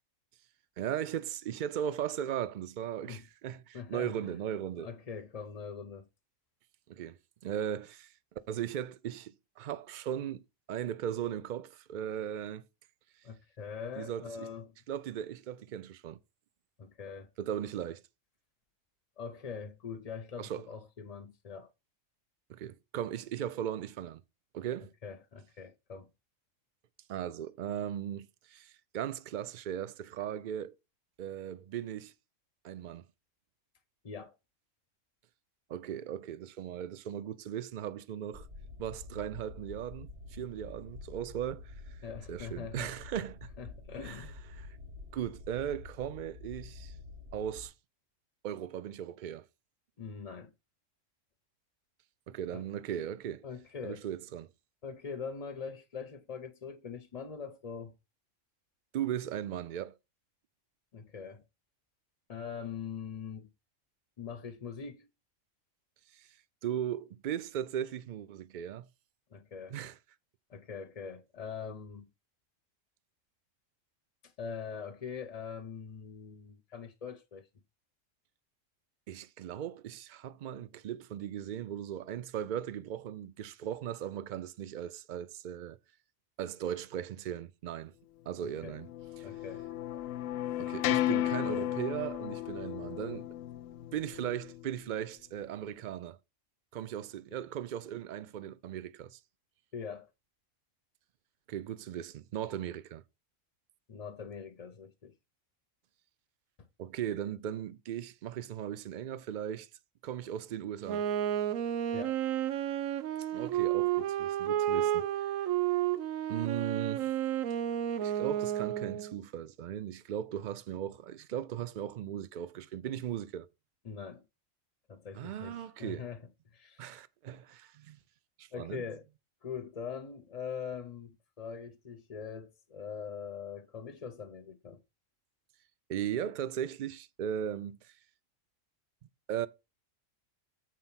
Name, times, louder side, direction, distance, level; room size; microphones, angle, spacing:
voice 1, 0.8-4.9 6.9-8.1 8.5-12.6 14.0-14.5 14.9-16.2 17.4-18.0 20.4-20.7 22.5-24.2 24.5-24.9 27.1-30.8 31.2-32.1 32.6-33.1 35.7-38.5 38.8-41.7 42.3-43.5 44.0-44.3 44.6-44.8 45.1-46.9 47.3-47.7 48.4-49.5 52.3-53.4 53.8-54.5 58.9-60.0 66.1-66.3 66.6-68.9 69.7-70.0 79.1-85.8 86.4-87.9 88.3-88.9 89.2-89.3 90.6-93.3 93.9-96.2 96.7-99.2 101.5-103.0 106.8-109.7 110.0-111.1 113.3-115.0 116.3-117.1 118.0-123.5 125.1-126.1 126.8-128.0 128.4-128.8 135.9-137.9 139.3-139.5, right 10 dB, 60° right, 0.5 m, -37 dB
voice 2, 3.7-4.5 4.8-6.1 13.2-14.7 16.8-17.3 19.2-21.7 25.0-26.1 34.0-34.4 42.0-43.2 43.6-44.4 50.0-50.5 52.5-52.6 53.4-54.1 54.8-57.9 60.9-61.4 62.3-63.5 64.2-65.1 69.3-69.7 70.5-72.1 74.2-77.5 88.4-88.7 89.2-89.7 97.3-97.4 99.7-100.1 103.9-105.1 111.9-112.2 123.8-124.2 124.9-126.2 126.5-127.0 128.5-129.0 129.4-134.8, left 6 dB, 40° left, 0.5 m, -42 dB
sound 1, 38.3-47.7, left 3 dB, 45° right, 2.0 m, -48 dB
sound 2, 88.3-94.8, left 13 dB, 90° left, 1.0 m, -35 dB
Wind instrument woodwind instrument, 110.8-119.2, right 11 dB, 85° right, 1.1 m, -31 dB
7.6 x 4.3 x 5.7 m
omnidirectional pair, 1.3 m